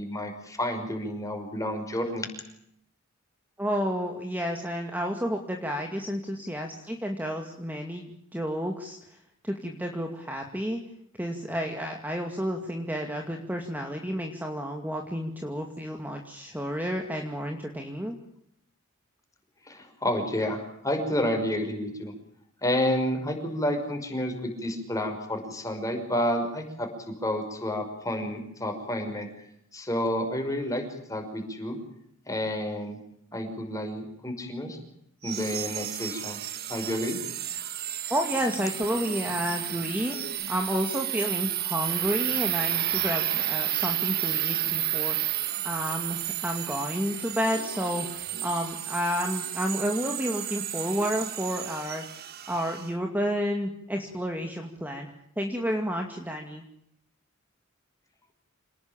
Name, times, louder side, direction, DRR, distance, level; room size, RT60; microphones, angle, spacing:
voice 1, 0.0-2.3 19.7-22.1 22.6-29.3 29.7-31.8 32.3-33.0 33.3-34.8 35.2-36.4 36.7-37.2, left 1 dB, 15° left, 5 dB, 5.7 m, -30 dB
voice 2, 3.6-9.0 9.4-10.8 11.2-18.2 38.1-40.2 40.5-45.3 45.6-52.0 52.5-56.6, equal, 10° right, 3 dB, 2.3 m, -31 dB
sound 1, 35.2-52.9, right 12 dB, 45° right, 1.5 m, -32 dB
28.0 x 19.5 x 8.9 m, 0.74 s
head